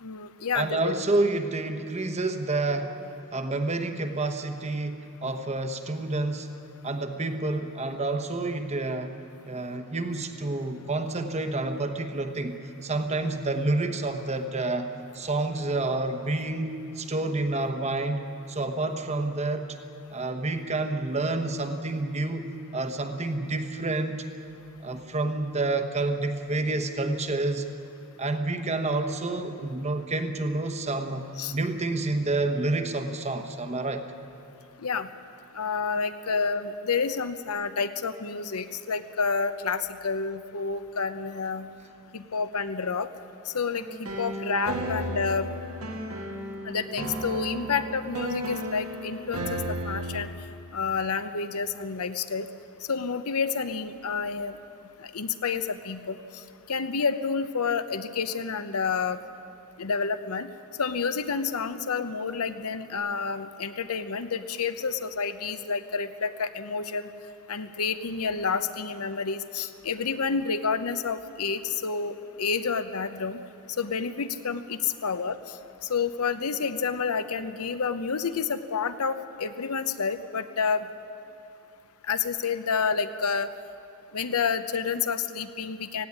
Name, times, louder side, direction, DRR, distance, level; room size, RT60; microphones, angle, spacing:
voice 1, 0.0-0.9 31.4-31.5 34.8-35.1 35.5-41.7 42.1-43.1 43.5-45.5 46.6-50.3 50.7-52.5 52.9-54.5 55.0-56.2 56.7-59.2 59.8-60.5 60.8-67.1 67.5-73.4 73.8-75.6 75.8-80.9 82.1-83.5 84.1-86.1, left 5 dB, 85° left, 11 dB, 0.8 m, -29 dB
voice 2, 0.5-2.9 3.3-6.5 6.8-9.1 9.4-19.8 20.1-22.5 22.7-24.3 24.8-27.7 28.2-31.2 31.5-34.0, right 2 dB, 30° right, 7 dB, 1.1 m, -29 dB
sound 1, 43.7-50.2, right 1 dB, 80° right, 2.0 m, -34 dB
17.0 x 15.5 x 9.7 m, 2.6 s
head